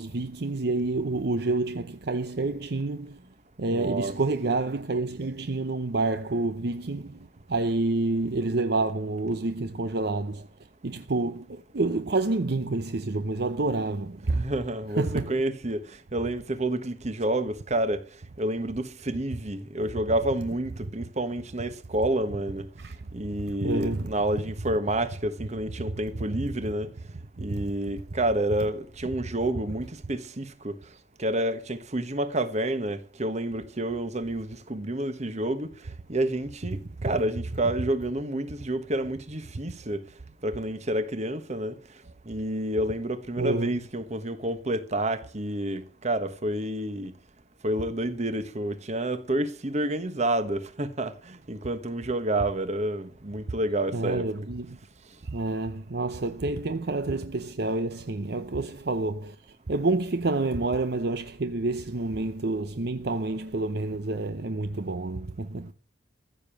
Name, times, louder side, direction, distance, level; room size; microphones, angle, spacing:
voice 1, 0.0-3.2 3.6-7.2 7.5-10.5 10.8-14.4 15.0-15.4 22.8-23.0 23.6-24.1 27.5-27.6 43.4-43.8 53.9-54.8 55.2-59.4 59.7-65.7, right 2 dB, 60° right, 0.7 m, -28 dB
voice 2, 3.7-4.1 14.3-18.0 18.4-22.7 23.1-26.9 27.4-30.8 31.2-35.7 36.1-40.0 40.4-41.8 42.3-47.1 47.6-54.3, right 1 dB, 40° right, 1.3 m, -29 dB
15.0 x 7.1 x 7.6 m
head